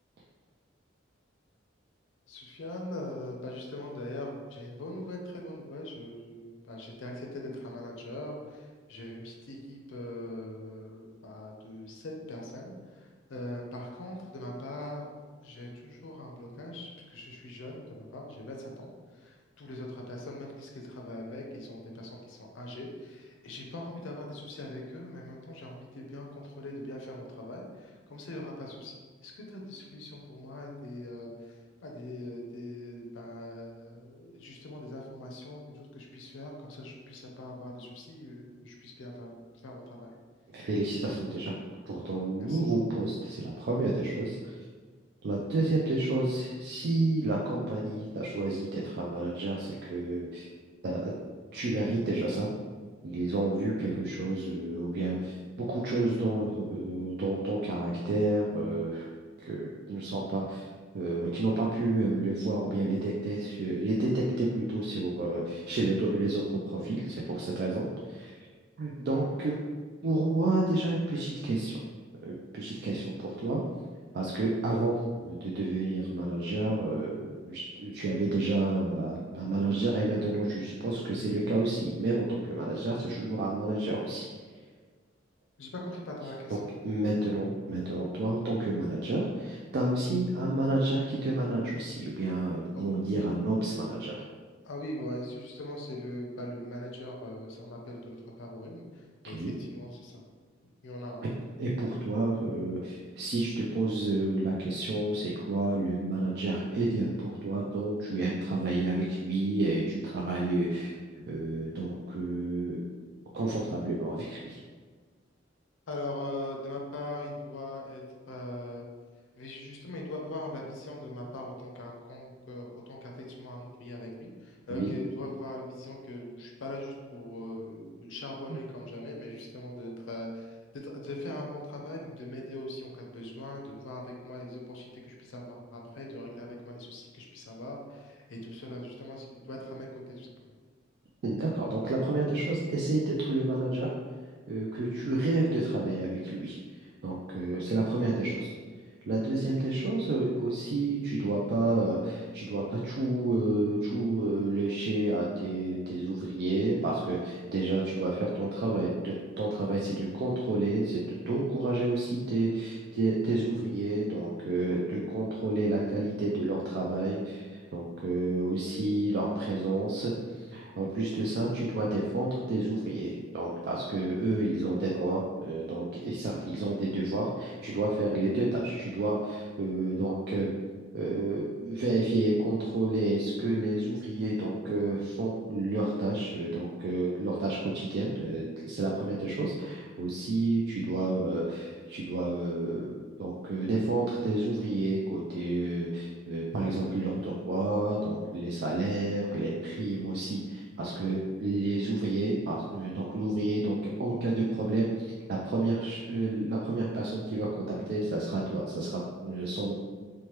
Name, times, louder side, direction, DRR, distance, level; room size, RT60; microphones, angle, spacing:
voice 1, 2.3-15.1 15.4-28.9 29.2-31.5 31.8-39.3 39.6-40.1 42.4-42.7 69.3-69.4 85.6-86.6 92.7-93.3 94.6-100.2 100.8-101.2 115.9-118.9 119.4-140.5, left 1 dB, 85° left, 0 dB, 0.5 m, -41 dB
voice 2, 40.5-41.5 41.9-44.6 45.2-50.5 50.8-51.1 51.5-52.5 53.0-59.0 59.4-60.7 60.9-68.3 68.8-69.6 70.0-71.8 72.2-73.6 74.1-84.3 86.5-86.6 86.8-94.2 99.3-99.5 101.6-110.9 111.3-112.8 113.3-114.6 124.7-124.9 141.2-143.9 144.5-146.6 147.0-148.5 149.1-167.5 167.7-180.5 180.9-209.7, right 2 dB, 55° right, -3 dB, 0.3 m, -30 dB
2.9 x 2.1 x 3.1 m, 1.5 s
head